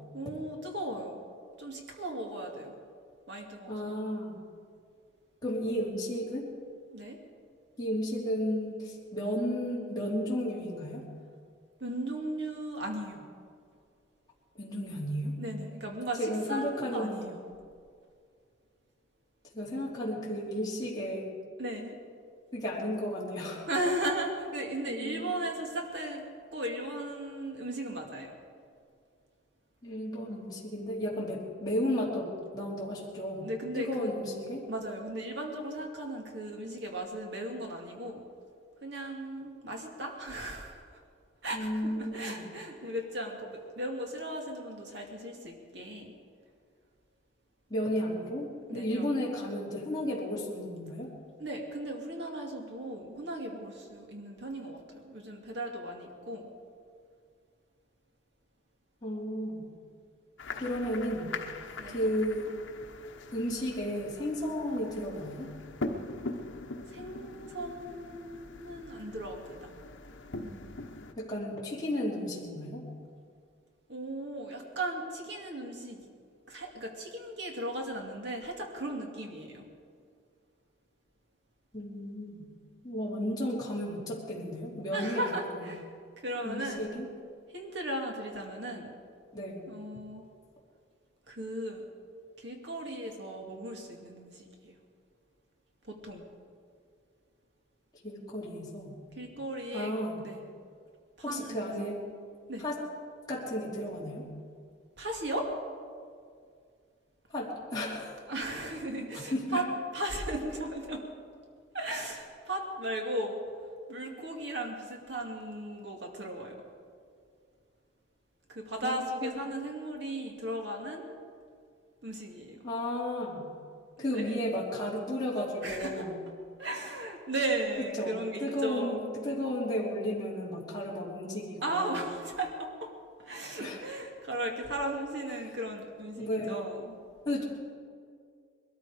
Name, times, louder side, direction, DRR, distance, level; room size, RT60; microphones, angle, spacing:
voice 1, 0.1-1.2 1.6-2.7 3.3-3.9 6.9-7.2 11.8-13.2 15.4-17.4 21.6-22.0 23.7-26.2 26.5-28.3 33.4-34.1 34.7-38.2 38.8-40.8 41.4-46.1 48.7-49.1 51.4-56.5 61.8-62.1 66.9-69.7 73.9-76.1 76.5-79.7 84.9-85.8 86.2-86.9 87.5-88.9 89.7-90.2 91.3-91.9 92.4-94.8 95.9-96.2 99.2-99.9 100.2-100.4 101.2-101.7 102.5-102.6 105.0-105.5 108.3-109.6 109.9-111.0 111.7-113.4 113.9-116.6 118.5-121.0 122.0-122.6 124.0-124.4 125.6-126.1 126.6-129.0 131.6-132.9 133.2-137.0, right 1 dB, 60° right, 1 dB, 2.3 m, -36 dB
voice 2, 3.7-4.4 5.4-6.5 7.8-11.0 14.6-15.4 16.2-17.1 19.5-21.3 22.5-23.7 24.9-25.3 29.8-34.7 41.5-42.4 47.7-51.1 59.0-59.7 60.6-61.3 61.9-62.5 63.3-65.5 71.2-72.8 81.7-82.5 82.8-85.6 86.4-87.1 89.3-89.7 98.0-99.0 99.7-100.3 101.2-102.0 102.6-102.8 103.3-104.3 107.3-108.1 109.3-109.6 118.8-119.3 122.6-123.5 124.0-126.2 127.8-132.0 133.6-133.8 136.2-136.6 137.2-137.4, equal, 20° left, -6 dB, 2.8 m, -33 dB
Massive echo inside a ticket hall in Ploče Croatia, 60.4-71.1, left 2 dB, 75° left, 1.0 m, -42 dB
21.0 x 13.5 x 5.0 m, 2.1 s
head